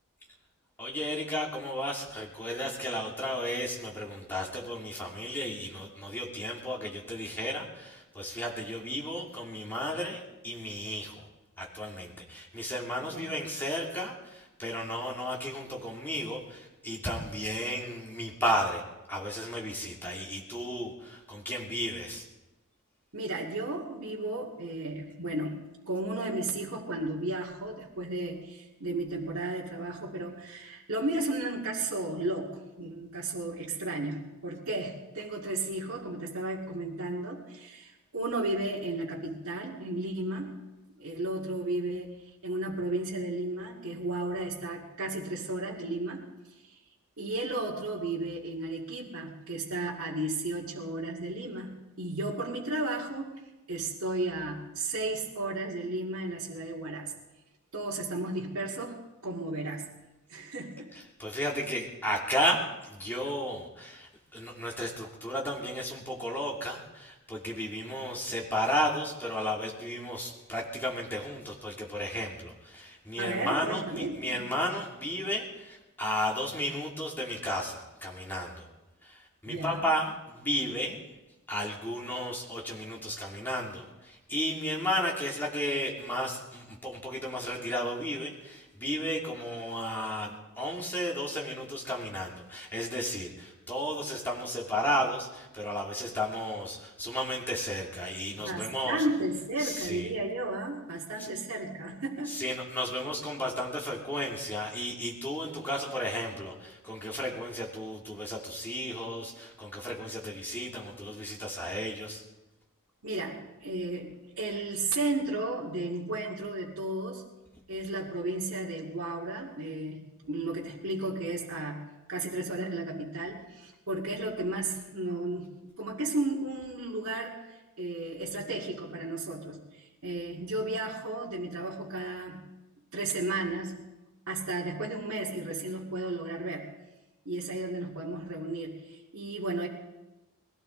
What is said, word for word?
Oye, Erika, ¿cómo vas? ¿Recuerdas que la otra vez me preguntaste por mi familia y no, no dio tiempo a que yo te dijera? Pues fíjate, yo vivo con mi madre y mi hijo actualmente. Mis hermanos viven cerca, pero no, no aquí junto conmigo. Y también mi padre a veces me visita. ¿Y, y tú con quién vives? Mira, yo vivo, eh, bueno, con uno de mis hijos cuando viajo, después de, de mi temporada de trabajo, pero lo mío es un caso loco, un caso extraño. ¿Por qué? Tengo tres hijos, como te estaba comentando. Uno vive en la capital, en Lima, el otro vive en una provincia de Lima, que es Huaura, está a casi tres horas de Lima, y el otro vive en Arequipa, que está a dieciocho horas de Lima. Y yo por mi trabajo estoy a seis horas de Lima en la ciudad de Huaraz. Todos estamos dispersos, como verás. Pues fíjate que acá yo, nu- nuestra estructura también es un poco loca, porque vivimos separados, pero a la vez vivimos prácticamente juntos, porque por ejemplo, mi A ver, hermano, mi, cuéntame. mi hermano vive a dos minutos de mi casa, caminando. Mi Ya, papá vive a algunos ocho minutos caminando. Y mi hermana, que es la que más, un po- un poquito más retirado vive, vive como a once doce minutos caminando. Es decir, todos estamos separados, pero a la vez estamos sumamente cerca y nos vemos, bastante cerca, diría sí, yo, ¿ah? Bastante cerca. sí, no- nos vemos con bastante frecuencia. Y, y tú en tu caso, por ejemplo, ¿con qué frecuencia tú, tú ves a tus hijos? ¿Con qué frecuencia te visitan o tú los visitas a ellos? Mira, eh, el centro de encuentro de todos es la provincia de Huaura, eh, lo que te explico que es a casi tres horas de la capital, porque es lo que más, no- como que es un, un lugar eh, estratégico para nosotros. Eh, yo viajo de mi trabajo cada tres semanas hasta después de un mes y recién los puedo lograr ver. Y es ahí donde nos podemos reunir. Y bueno,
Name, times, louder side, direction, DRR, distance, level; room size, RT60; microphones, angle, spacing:
voice 1, 0.8-11.2 11.6-18.8 19.1-22.3 60.9-78.7 79.0-81.0 81.5-99.0 99.6-100.1 101.2-101.3 102.3-112.2, equal, 10° left, -1 dB, 2.7 m, -34 dB
voice 2, 23.1-25.6 25.9-40.5 41.0-42.1 42.4-46.8 47.2-53.4 53.7-57.1 57.7-59.9 60.3-60.9 73.2-74.4 79.5-79.8 98.4-102.4 113.0-117.2 117.7-132.4 132.9-133.8 134.3-136.7 137.3-139.7, right 2 dB, 65° right, -5 dB, 2.2 m, -34 dB
21.5 x 16.5 x 3.9 m, 1.0 s
head